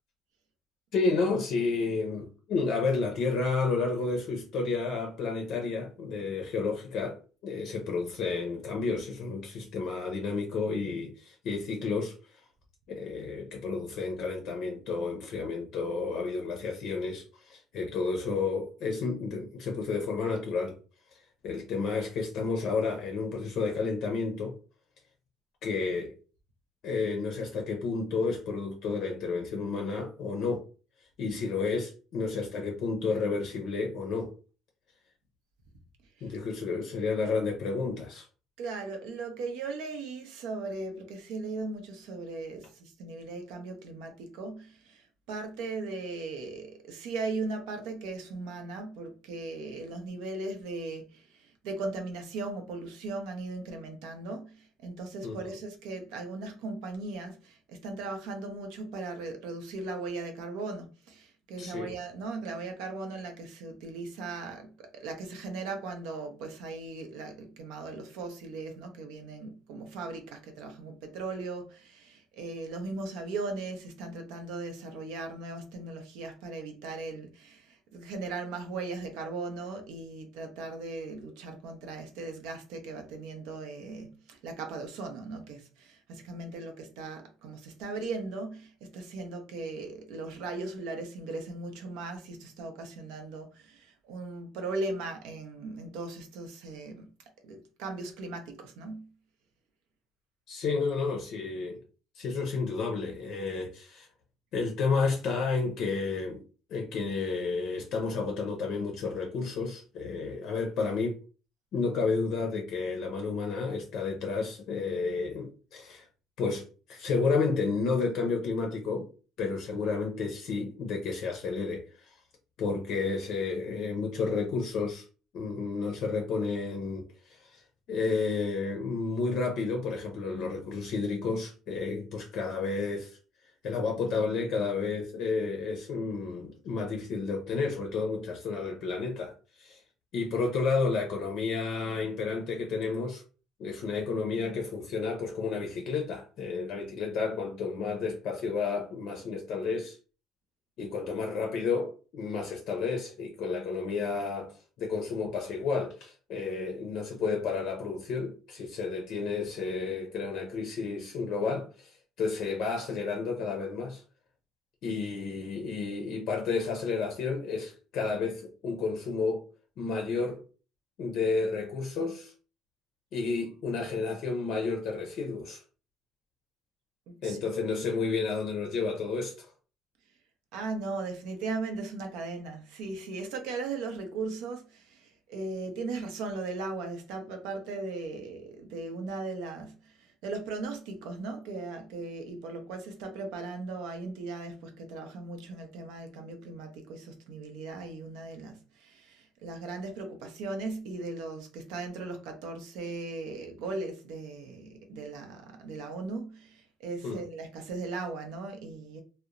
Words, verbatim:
Sí, no, sí. mm, A ver, la Tierra a lo largo de su historia planetaria, de geológica, eh, se producen cambios. Es un sistema dinámico y, y hay ciclos eh, que producen calentamiento, enfriamiento, ha habido glaciaciones. Eh, todo eso es, de- se produce de forma natural. El tema es que estamos ahora en un proceso de calentamiento que eh, no sé hasta qué punto es producto de la intervención humana o no. Y si lo es, no sé hasta qué punto es reversible o no. Yo creo que eso serían las grandes preguntas. Claro, lo que yo leí sobre, porque sí he leído mucho sobre sostenibilidad y cambio climático, parte de, sí hay una parte que es humana, porque los niveles de, de contaminación o polución han ido incrementando. Entonces, por eso Ujú. es que algunas compañías están trabajando mucho para re- reducir la huella de carbono, que es la Sí, huella, ¿no? La huella de carbono en la que se utiliza, la que se genera cuando pues hay la- el quemado de los fósiles, ¿no? Que vienen como fábricas que trabajan con petróleo. Eh, los mismos aviones están tratando de desarrollar nuevas tecnologías para evitar el generar más huellas de carbono y tratar de luchar contra este desgaste que va teniendo eh, la capa de ozono, ¿no? Que es básicamente lo que está, como se está abriendo, está haciendo que los rayos solares ingresen mucho más y esto está ocasionando un problema en, en todos estos eh, cambios climáticos, ¿no? sí, no, no, sí, sí, eso es indudable. Eh, el tema está en que, en que estamos agotando también muchos recursos. Eh, a ver, para mí no cabe duda de que la mano humana está detrás. eh, Pues seguramente no del cambio climático, pero seguramente sí de que se acelere, porque se- eh, muchos recursos mm, no se reponen eh, muy rápido. Por ejemplo, los recursos hídricos, eh, pues cada vez el agua potable cada vez eh, es mm, más difícil de obtener, sobre todo en muchas zonas del planeta. Y por otro lado, la economía imperante que tenemos es una economía que funciona pues como una bicicleta. Eh, la bicicleta, cuanto más despacio va, más inestable es, y cuanto más rápido, más estable es. Y con la economía de consumo pasa igual. Eh, no se puede parar la producción. Si se detiene, se crea una crisis global. Entonces se va acelerando cada vez más. Y, y- y parte de esa aceleración es cada vez un consumo mayor de recursos y una generación mayor de residuos. Sí. Entonces no sé muy bien a dónde nos lleva todo esto. Ah, no, definitivamente es una cadena. Sí, sí, esto que hablas de los recursos, eh, tienes razón, lo del agua, está pa- parte de, de una de las de los pronósticos, ¿no? Que, a- que- y por lo cual se está preparando, hay entidades pues que trabajan mucho en el tema del cambio climático y sostenibilidad y una de las las grandes preocupaciones y de los que está dentro de los catorce goles de, de la, de la ONU es eh, Mm. la escasez del agua, ¿no? Y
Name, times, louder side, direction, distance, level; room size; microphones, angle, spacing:
voice 1, 0.9-12.1 12.9-20.8 21.4-24.5 25.6-26.1 26.8-30.6 31.2-34.3 36.2-38.2 55.2-55.5 61.6-61.9 100.5-101.8 102.2-104.1 104.5-106.4 106.7-111.2 111.7-116.1 116.4-119.1 119.4-122.1 122.6-125.0 125.3-127.6 127.9-133.2 133.6-139.3 139.6-139.8 140.1-143.2 143.6-150.0 150.8-154.5 154.8-164.0 164.8-169.4 169.8-170.4 171.0-172.3 173.1-175.6 177.2-179.5 207.0-207.2, left 4 dB, 50° left, 0.5 m, -31 dB
voice 2, 38.6-97.1 97.4-99.1 177.1-177.4 180.5-209.0, right 3 dB, 85° right, 0.6 m, -38 dB
2.8 x 2.0 x 2.4 m
cardioid pair, 175°, 0 cm